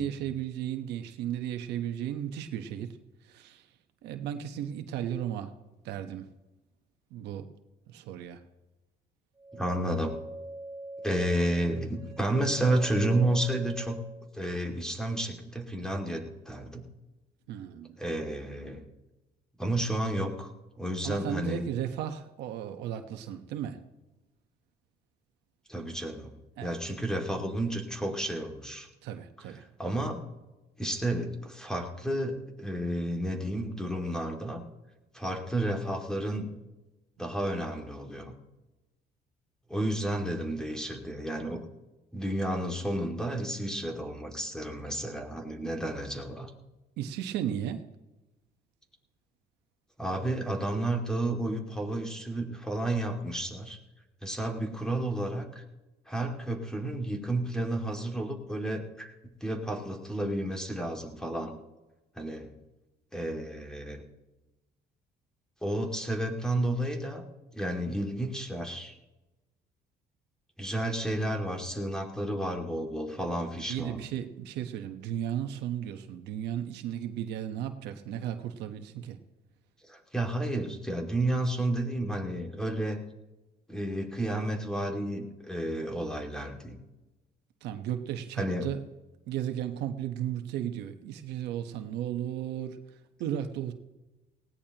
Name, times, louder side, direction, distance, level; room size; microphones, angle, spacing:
voice 1, 0.0-3.0 3.3-3.6 4.0-5.5 5.8-6.3 7.1-7.5 7.9-8.4 17.5-18.0 21.0-23.8 26.6-26.8 29.0-29.7 47.0-47.8 73.7-79.2 87.6-88.8 89.3-92.8 93.2-93.7, right 10 dB, 85° right, 1.2 m, -35 dB
sound 1, 9.4-14.3, right 2 dB, 15° right, 5.3 m, -43 dB
voice 2, 9.5-10.2 11.0-14.0 14.3-16.9 18.0-18.8 19.6-20.5 20.8-21.6 25.7-28.9 29.8-30.2 30.8-34.6 35.1-36.5 37.2-38.4 39.7-41.7 42.1-46.5 50.0-53.8 54.2-55.6 56.1-59.1 59.4-61.5 62.2-62.6 63.1-64.0 65.6-67.2 67.5-68.9 70.6-74.0 79.9-83.0 83.7-86.8 88.4-88.7, right 1 dB, 5° left, 2.3 m, -31 dB
19.0 x 17.5 x 3.0 m
cardioid pair, 110°, 17 cm